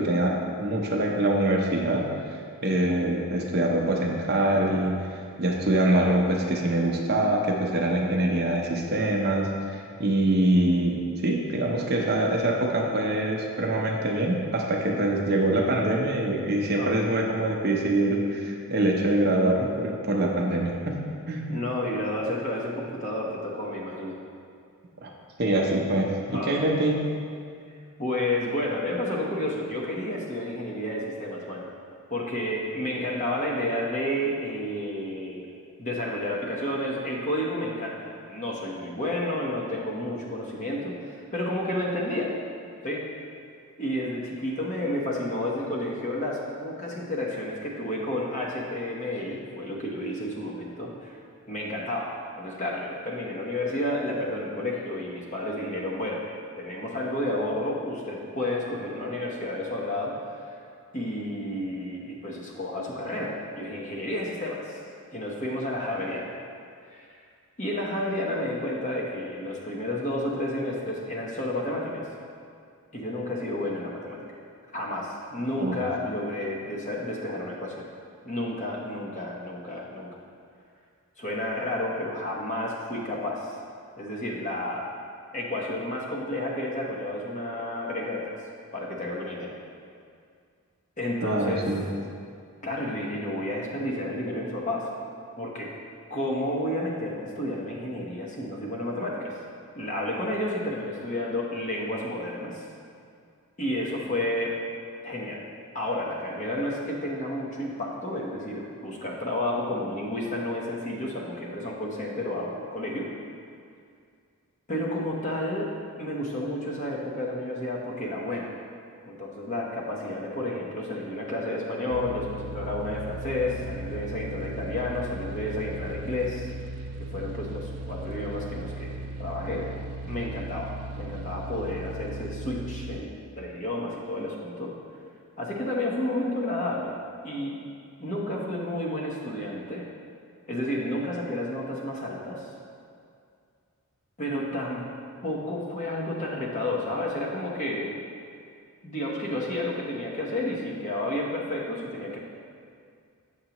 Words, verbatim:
tenía mucho la, la universidad, eh, estudiando pues en Cali, ya estudiando algo pues que sí me gustaba, que pues era la ingeniería de sistemas. Y sí, digamos que esa, esa época fue supremamente bien, hasta que pues llegó la pandemia y, y siempre fue como difícil el hecho de graduarme por, por la pandemia. No, y graduarse a través de un computador te tocó, me imagino. Sí, así fue. ¿Y qué hay de Ah, ti? pues bueno, a mí me pasó algo curioso. Yo quería estudiar ingeniería de sistemas, Juan, porque me encantaba la idea de eh, desarrollar aplicaciones. El código me encanta. No soy muy bueno, no tengo mucho conocimiento, pero como que lo entendía, ¿sí? Y desde chiquito me, me fascinó desde el colegio las pocas interacciones que tuve con H T M L, fue lo que yo hice en su momento, me encantaba. Entonces, claro, yo terminé la universidad, la perdón, el colegio, y mis padres dijeron, bueno, tenemos algo de ahorro, usted puede escoger una universidad de su agrado y, y pues escoja su carrera. Y yo dije, ingeniería de sistemas. Y nos fuimos a la Javeriana. Y en la Javeriana me di cuenta de que los primeros dos o tres semestres eran solo matemáticas. Y yo nunca he sido bueno en la matemática. Jamás. Nunca logré desa- despejar una ecuación. Nunca, nunca, nunca, nunca. Suena raro, pero jamás fui capaz. Es decir, la ecuación más compleja que he desarrollado es una regla de tres, para que te hagas una idea. No, sí. Entonces, claro, yo dije, yo voy a desperdiciar el dinero de mis papás. Porque, ¿cómo voy a meterme a estudiar una ingeniería si no soy bueno en matemáticas? La hablé con ellos y terminé estudiando lenguas modernas. Y eso fue genial. Ahora, la carrera no es que tenga mucho impacto, es decir, buscar trabajo como un lingüista no es sencillo, salvo que entres a un call center o a un colegio. Pero como tal, me gustó mucho esa época de la universidad porque era buena. Entonces, la capacidad de, por ejemplo, salir de una clase de español, después entrar a una de francés, salir de esa y entrar a italiano, salir de esa y entrar a inglés, que fueron pues los cuatro idiomas que en los que trabajé, me encantaba. Me encantaba poder hacer ese switch entre idiomas y todo el asunto. Así que también fue un momento agradable. Y nunca fui muy buen estudiante. Es decir, nunca saqué las notas más altas, pero tampoco fue algo tan retador, ¿sabes? Era como que, digamos que yo hacía lo que tenía que hacer y si quedaba bien perfecto, si tenía que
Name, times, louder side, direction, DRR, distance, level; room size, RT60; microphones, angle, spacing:
voice 1, 0.0-2.0 2.3-4.9 5.4-11.0 11.2-21.0 21.3-21.4 25.0-25.1 25.4-27.0 75.6-75.8 91.2-91.8, right 1 dB, 45° right, 0 dB, 0.7 m, -24 dB
voice 2, 21.5-24.2 26.3-26.6 28.0-31.7 32.1-35.5 35.8-42.3 42.8-43.1 43.8-51.2 51.5-56.2 56.6-60.1 60.9-64.8 65.1-66.3 66.9-67.1 67.6-72.0 72.9-74.2 74.7-77.8 78.2-80.1 81.2-83.6 84.0-84.9 85.3-88.4 88.7-89.5 91.0-91.7 92.6-94.9 95.4-95.7 96.1-99.3 99.8-102.6 103.6-104.5 105.0-105.5 105.7-113.1 114.7-115.7 116.0-118.5 119.0-126.5 127.0-128.9 129.2-129.7 130.0-133.1 133.4-134.7 135.4-136.9 137.2-137.6 138.0-139.9 140.5-142.5 144.2-144.8 145.2-147.9 148.8-152.2, left 1 dB, 35° left, -2 dB, 0.9 m, -31 dB
sound 1, 121.9-133.0, right 2 dB, 85° right, 0.4 m, -37 dB
8.1 x 6.4 x 2.9 m, 2.3 s
head